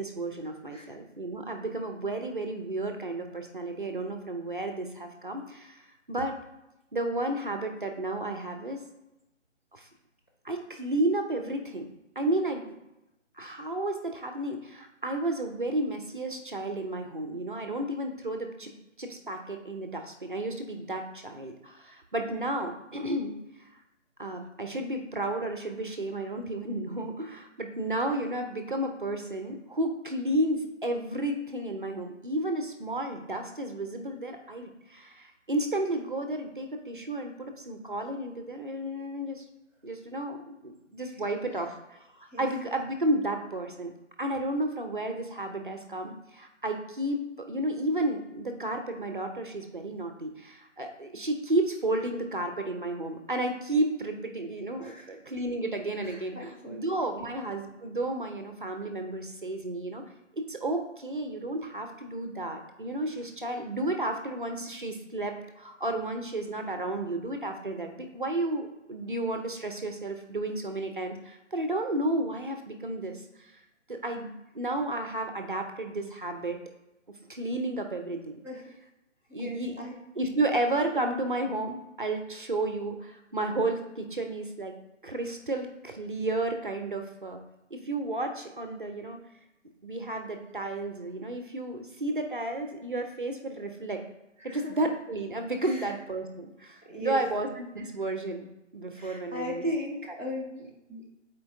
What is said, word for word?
this version of myself. You know, I've become a very, very weird kind of personality. I don't know from where this have come, but the one habit that now I have is I clean up everything. I mean, I how is that happening? I was a very messiest child in my home. You know, I don't even throw the chip, chips packet in the dustbin. I used to be that child. But now, uh, I should be proud or I should be shame. I don't even know. But now, you know, I've become a person who cleans everything in my home. Even a small dust is visible there. I instantly go there and take a tissue and put up some colour into there and just, just you know, just wipe it off. I Yes. bec- I've become that person, and I don't know from where this habit has come. I keep, you know, even the carpet. My daughter, she's very naughty. Uh, she keeps folding the carpet in my home, and I keep repeating, you know, cleaning it again and again. Mindful. Though my husband, though my you know family members says me, you know, it's okay. You don't have to do that. You know, she's child. Do it after once she slept or once she's not around you. Do it after that. Be- Why you do you want to stress yourself doing so many times? But I don't know why I've become this. Th- I now I have adapted this habit of cleaning up everything. Y- Yes, y- I If you ever come to my home, I'll show you. My whole kitchen is like crystal clear kind of. Uh, if you watch on the, you know, we have the tiles. You know, if you see the tiles, your face will reflect. It is that clean. I've become that person. Though I yes. wasn't this version before when I I was. think uh,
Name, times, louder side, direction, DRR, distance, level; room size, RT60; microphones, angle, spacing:
voice 1, 0.0-6.4 6.9-8.8 9.7-9.9 10.4-11.9 12.2-12.8 13.4-18.7 19.0-23.7 24.2-39.4 39.8-43.9 44.2-60.0 60.4-73.5 73.9-76.6 77.3-78.4 79.3-79.7 80.2-84.7 85.0-87.4 87.7-89.2 89.8-94.0 94.4-98.4 98.7-99.6, right 1 dB, 40° right, 5 dB, 0.7 m, -32 dB
voice 2, 56.0-56.8 57.2-57.4 78.4-78.6 79.3-79.9 94.4-94.7 95.6-95.9 96.8-97.2 98.9-101.1, left 1 dB, 10° left, -9 dB, 0.8 m, -37 dB
8.6 x 4.6 x 3.6 m, 0.92 s
figure-of-eight pair, 150°, 38 cm